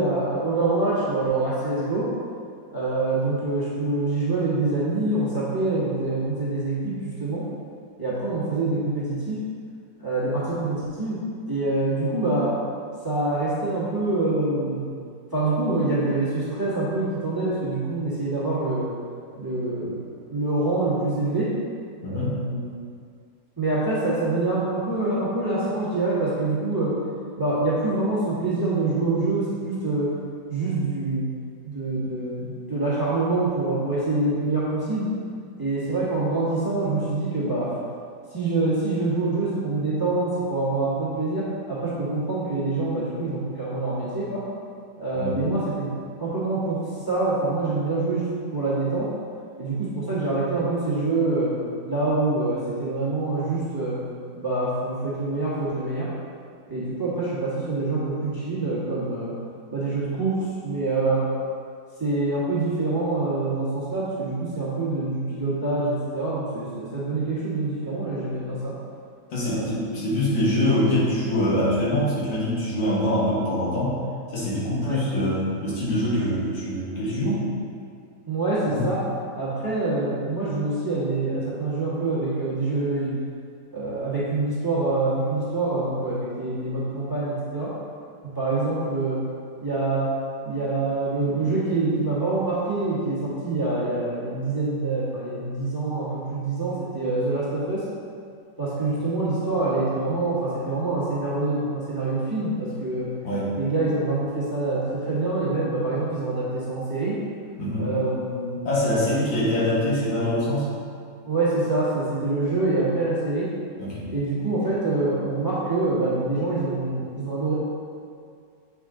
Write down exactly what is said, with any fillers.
À Overwatch ou alors à C S G O. Heu, donc heu, je peux j'y jouais avec des amis, on s'appelait, on faisait on faisait des équipes justement et après on faisait des compétitifs, heu, des parties compétitives et heu, du coup, bah, ça restait un peu, hem enfin du coup, il y avait il y avait ce stress un peu qui tendait parce que du coup, on essayait d'avoir le le le rang le plus élevé. Mmh mh. Hem, mais après ça ça devenait un peu un peu lassant, je dirais, parce que du coup, heu, bah, il y a plus vraiment ce plaisir de jouer au jeu, c'est plus, heu, juste du de de de l'acharnement pour, pour essayer d'être le meilleur possible et c'est vrai qu'en grandissant, je me suis dit que, bah, si je si je joue au jeu, c'est pour me détendre, c'est pour avoir un peu de plaisir. Après, je peux comprendre qu'il y a des gens, bah, du coup, ils en font carrément leur métier, quoi. Heu, Mmh. mais moi, c'était un peu moins pour ça, enfin moi, j'aime bien jouer juste pour la détente et du coup, c'est pour ça que j'ai arrêté un peu ces jeux, heu, là où, heu, c'était vraiment juste, heu, bah, faut faut être le meilleur, faut être le meilleur et du coup, après, je suis passé sur des jeux un peu plus chill, heu, comme, heu, bah, des jeux de course, mais heu, c'est un peu différent, heu, dans ce sens-là, parce que du coup, c'est un peu de du pilotage et cetera, donc c'est c'est ça devenait quelque chose de différent et j'aimais bien ça. Ça, c'est c'est Heu c'est plus les jeux auxquels tu joues, heu, actuellement? Parce que tu m'as dit que tu jouais encore un peu de temps en temps. Ça, c'est du coup Ouais. plus, heu, le style de jeu que que tu auquel tu joues? Mouais, c'est ça. Après, heu, moi, je joue aussi à des à certains jeux un peu avec, heu, des jeux, heu, avec une histoire, heu, avec une histoire, donc ouais, avec des des modes campagne et cetera. Donc par exemple, heu, il y a il y a le le jeu qui est qui m'a vraiment marqué et qui est sorti il y a il y a il y a une dizaine de enfin, il y a dix ans, un peu plus de dix ans, c'était, heu, The Last of Us. Parce que justement l'histoire, elle a été vraiment enfin, c'était vraiment un scénario un scénario de film parce que Ouais. les gars, ils ont vraiment fait ça très, très bien et même, par exemple, ils ont adapté ça en série. Mmh mh. Hem Ah, c'est la série qui a été adaptée, c'est pas dans l'autre sens? Ouais, c'est ça, ça c'était le jeu et après la série OK. et du coup, en fait, heu, on remarque que, bah, les gens, ils ont ils ont adoré.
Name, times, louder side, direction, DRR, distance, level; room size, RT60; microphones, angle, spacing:
voice 1, 0.0-2.1 2.7-7.4 8.0-9.4 10.0-11.2 11.5-12.5 13.0-14.8 15.3-18.9 19.4-19.9 20.3-21.5 22.0-22.7 23.6-26.9 27.4-30.1 30.5-31.2 31.6-35.1 35.6-37.7 38.3-44.4 45.0-45.9 46.2-46.8 47.1-49.1 49.6-51.5 51.8-53.9 54.3-56.1 56.7-59.3 59.7-61.3 62.0-68.7 69.4-70.0 74.8-75.0 78.3-79.0 79.3-83.1 83.7-87.7 88.3-89.2 89.6-90.1 90.4-97.8 98.6-103.1 103.5-107.2 107.8-108.6 111.2-113.5 114.1-117.5, right 2 dB, 15° right, -9 dB, 1.0 m, -25 dB
voice 2, 22.0-22.3 45.1-45.4 69.3-73.9 74.3-77.5 78.7-78.9 103.2-103.6 107.6-107.9 108.6-110.7 113.8-114.1, left 1 dB, 80° left, -8 dB, 2.3 m, -24 dB
8.1 x 3.6 x 3.7 m, 2.2 s
omnidirectional pair, 2.0 m